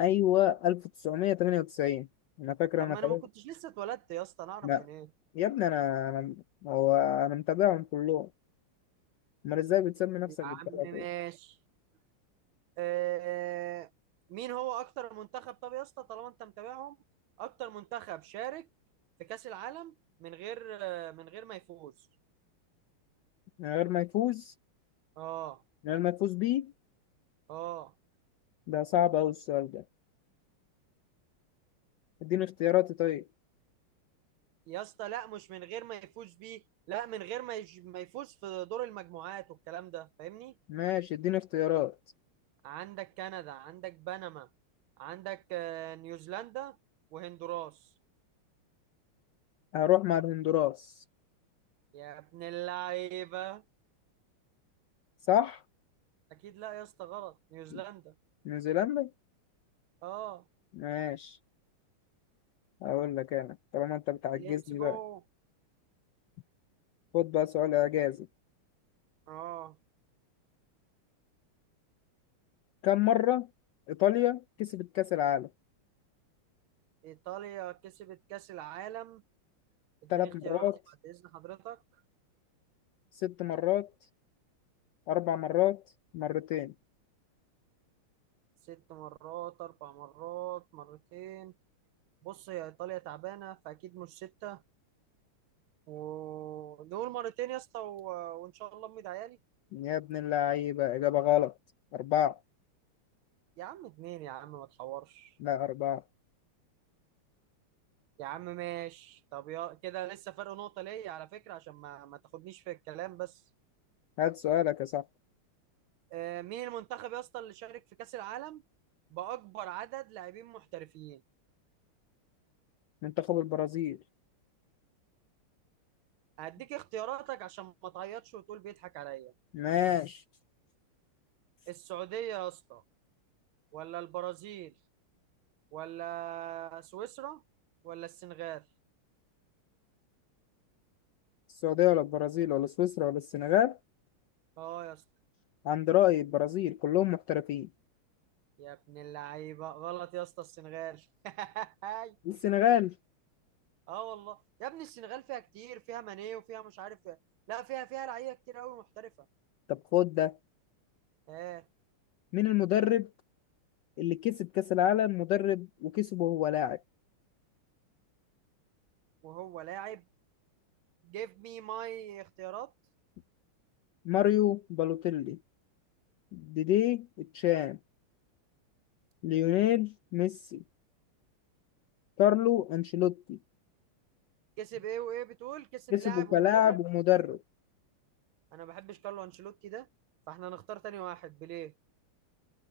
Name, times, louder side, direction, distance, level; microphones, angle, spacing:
voice 1, 0.0-2.1 2.4-3.2 4.6-4.8 5.4-6.4 6.6-8.3 9.4-11.0 23.6-24.5 25.9-26.7 28.7-29.8 32.2-33.2 40.7-41.9 49.7-51.0 55.3-55.6 58.4-59.1 60.8-61.4 62.8-65.0 67.1-68.3 72.8-73.5 73.9-75.5 80.1-80.8 83.1-83.9 85.1-85.8 86.1-86.7 99.7-101.5 101.9-102.4 105.4-106.0 114.2-115.0 123.0-124.0 129.5-130.2 141.6-143.8 145.6-147.7 152.3-152.9 159.7-160.3 162.3-163.1 164.0-166.8 174.1-175.4 176.3-177.8 179.2-180.6 182.2-183.4 185.9-187.4, left 13 dB, 75° left, 1.0 m, -28 dB
voice 2, 2.8-5.1 10.3-11.6 12.8-13.9 14.3-17.0 17.4-18.7 19.2-19.9 20.2-21.9 25.2-25.6 27.5-27.9 34.7-40.5 42.6-44.5 45.0-46.8 47.1-47.9 51.9-53.6 56.3-58.1 60.0-60.4 64.3-65.2 69.3-69.8 77.0-79.2 80.0-80.7 81.0-81.8 88.7-91.5 92.2-94.6 95.9-99.4 103.6-105.3 108.2-113.4 116.1-118.6 119.1-121.2 126.4-129.3 131.7-132.8 133.7-134.7 135.7-137.4 137.8-138.7 144.6-145.0 148.6-152.2 153.9-157.2 157.5-159.1 161.3-161.7 169.2-170.0 171.0-172.7 184.6-186.8 188.5-189.9 190.3-191.7, right 14 dB, 75° right, 1.4 m, -40 dB
omnidirectional pair, 2.4 m